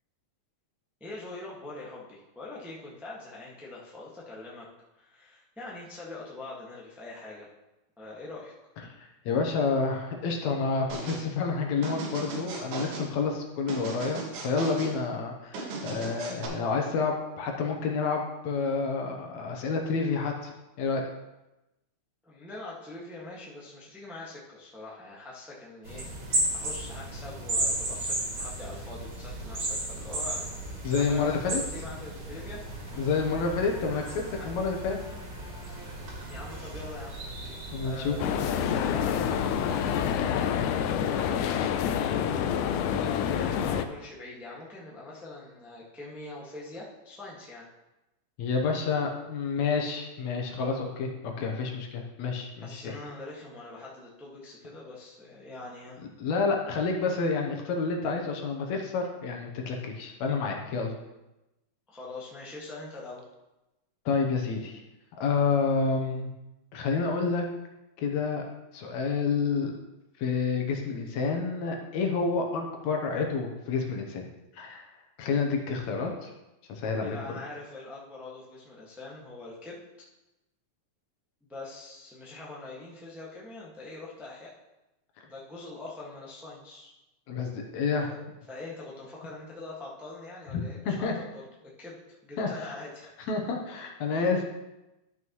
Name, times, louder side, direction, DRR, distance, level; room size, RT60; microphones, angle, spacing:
voice 1, 1.0-4.7 4.9-7.5 8.0-8.5 22.2-30.5 31.1-32.6 34.4-34.5 36.2-37.2 37.8-42.7 43.3-47.7 52.6-56.0 61.9-63.2 77.0-79.8 81.5-84.5 85.2-86.9 88.1-88.2 88.5-93.1, left 2 dB, ahead, -5 dB, 0.4 m, -43 dB
voice 2, 8.9-21.0 30.8-31.6 33.0-35.0 37.7-38.2 48.4-52.9 56.2-60.9 64.1-64.8 65.2-66.3 66.7-67.5 68.0-68.4 68.7-69.7 70.2-74.3 74.5-74.9 75.2-76.3 76.7-77.2 87.3-88.1 90.5-91.1 92.4-92.7 93.3-94.4, left 4 dB, 70° left, 2 dB, 2.1 m, -29 dB
sound 1, 10.9-11.2 11.8-13.1 13.7-15.0 15.5-16.5, right 3 dB, 80° right, 2.8 m, -37 dB
sound 2, 25.8-40.2, right 1 dB, 45° right, 2.6 m, -35 dB
sound 3, 38.2-43.9, left 8 dB, 85° left, 2.1 m, -27 dB
12.5 x 5.9 x 3.1 m, 0.97 s
omnidirectional pair, 3.6 m